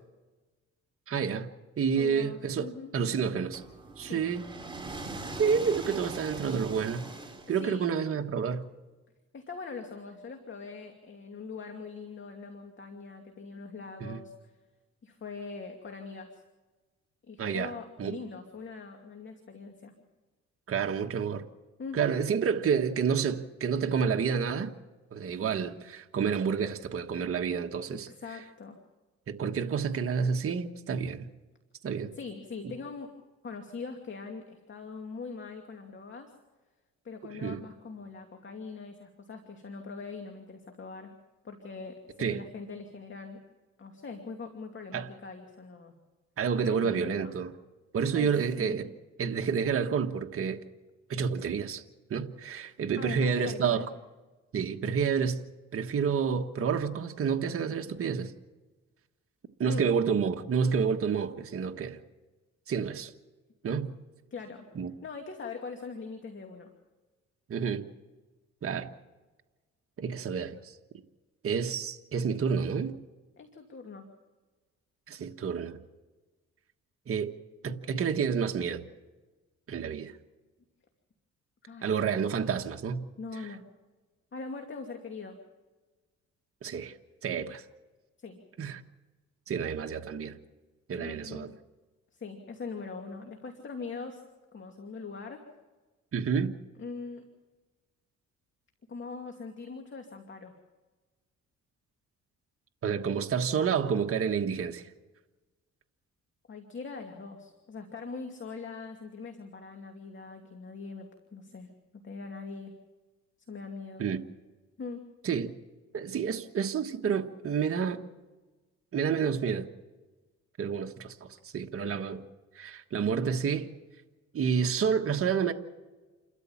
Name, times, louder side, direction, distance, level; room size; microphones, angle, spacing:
voice 1, 1.1-1.5 1.8-3.6 4.0-4.4 5.4-7.1 7.5-8.6 14.0-14.2 17.4-18.1 20.7-21.4 21.9-24.7 25.1-28.1 29.3-31.3 31.8-32.1 37.3-37.6 42.2-42.4 44.9-45.1 46.4-47.5 47.9-48.9 49.2-50.7 51.1-51.8 52.1-53.9 54.5-55.4 55.7-58.3 59.6-62.0 62.7-63.1 63.6-63.9 64.7-64.9 67.5-67.8 68.6-68.9 70.0-70.8 71.4-72.9 75.1-75.8 77.1-77.3 77.6-78.8 79.7-80.1 81.8-83.0 83.3-83.5 86.6-86.9 87.2-87.6 88.6-88.8 89.5-90.4 90.9-91.5 96.1-96.5 102.8-104.9 114.0-114.2 115.2-115.5 115.9-118.1 118.9-119.7 120.6-122.2 122.5-123.7 124.3-125.5, right 6 dB, 45° right, 1.5 m, -29 dB
voice 2, 2.0-2.9 4.0-4.2 7.6-7.9 9.3-14.3 15.0-16.4 17.3-19.9 21.8-22.2 28.1-28.8 32.1-33.1 33.4-36.3 37.0-41.2 41.4-43.4 43.8-46.0 46.6-47.4 48.1-48.3 48.6-48.8 53.0-53.9 59.7-59.8 64.3-64.7 65.0-66.7 73.4-74.0 81.6-81.9 83.2-83.6 84.3-85.4 88.2-88.4 91.0-91.5 92.1-94.2 94.5-95.4 96.8-97.3 98.9-100.5 106.5-111.7 112.0-112.7 113.5-114.0 114.8-115.0, left 4 dB, 40° left, 2.6 m, -42 dB
sound 1, 3.5-7.9, right 2 dB, 15° right, 3.5 m, -41 dB
29.0 x 13.5 x 7.3 m
cardioid pair, 90°, 30 cm